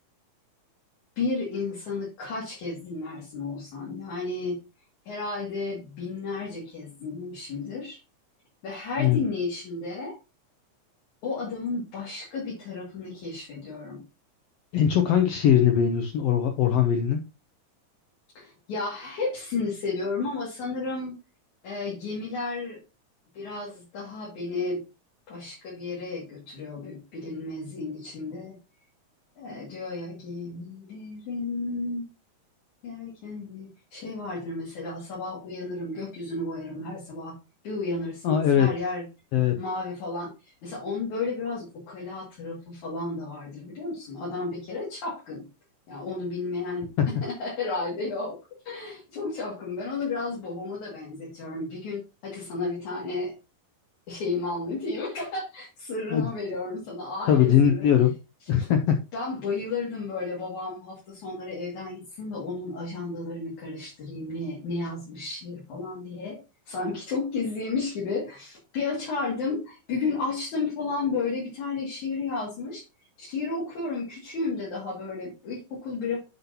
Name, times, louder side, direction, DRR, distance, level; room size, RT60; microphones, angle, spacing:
voice 1, 1.2-4.6 5.1-8.0 8.6-10.1 11.2-14.0 18.4-21.1 21.6-22.8 23.3-24.8 25.3-28.6 29.4-32.1 32.8-37.3 37.6-39.1 39.6-45.5 45.9-46.9 47.2-48.4 48.6-53.3 54.1-57.9 58.6-58.7 59.1-66.4 66.7-72.8 73.2-76.2, left 3 dB, 65° left, -6 dB, 3.7 m, -32 dB
voice 2, 14.7-17.2 38.2-38.7 39.3-39.6 47.0-47.1 56.1-56.2 57.3-58.1 58.5-59.0, left 9 dB, 85° left, 6 dB, 1.4 m, -21 dB
8.1 x 6.8 x 2.9 m, 0.29 s
omnidirectional pair, 3.7 m